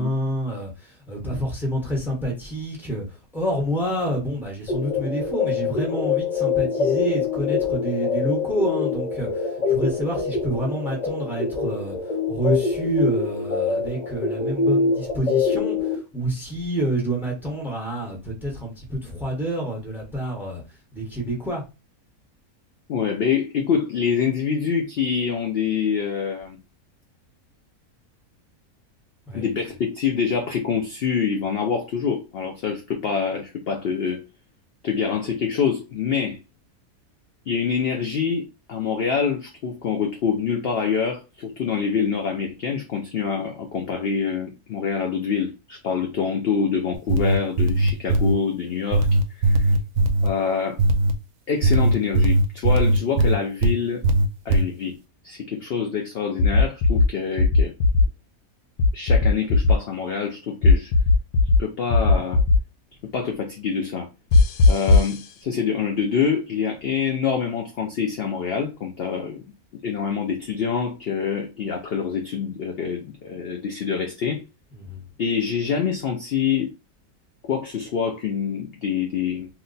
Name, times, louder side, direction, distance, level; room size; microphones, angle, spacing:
voice 1, 0.0-11.9 12.3-20.6 20.9-21.6 29.3-29.5 46.2-46.3 49.6-49.7 74.7-75.0, right 1 dB, ahead, 0.9 m, -28 dB
sound 1, 4.7-15.9, left 4 dB, 30° left, 1.1 m, -24 dB
voice 2, 22.9-26.6 29.3-34.2 34.8-36.4 37.5-49.1 49.4-49.8 50.2-50.8 51.5-54.0 54.4-55.0 55.2-57.7 58.9-60.9 61.6-62.4 63.0-64.1 64.7-69.4 69.8-74.4 75.2-76.7 77.5-79.5, left 6 dB, 65° left, 0.6 m, -26 dB
sound 2, 46.9-48.4 48.9-50.3 50.8-51.2 51.6-53.8 54.0-54.7, right 1 dB, 70° right, 0.9 m, -19 dB
sound 3, 56.4-57.0 57.4-58.0 58.8-59.7 60.6-61.6 61.9-62.6 64.3-65.1, left 3 dB, 85° left, 1.1 m, -16 dB
2.9 x 2.2 x 3.8 m
omnidirectional pair, 1.6 m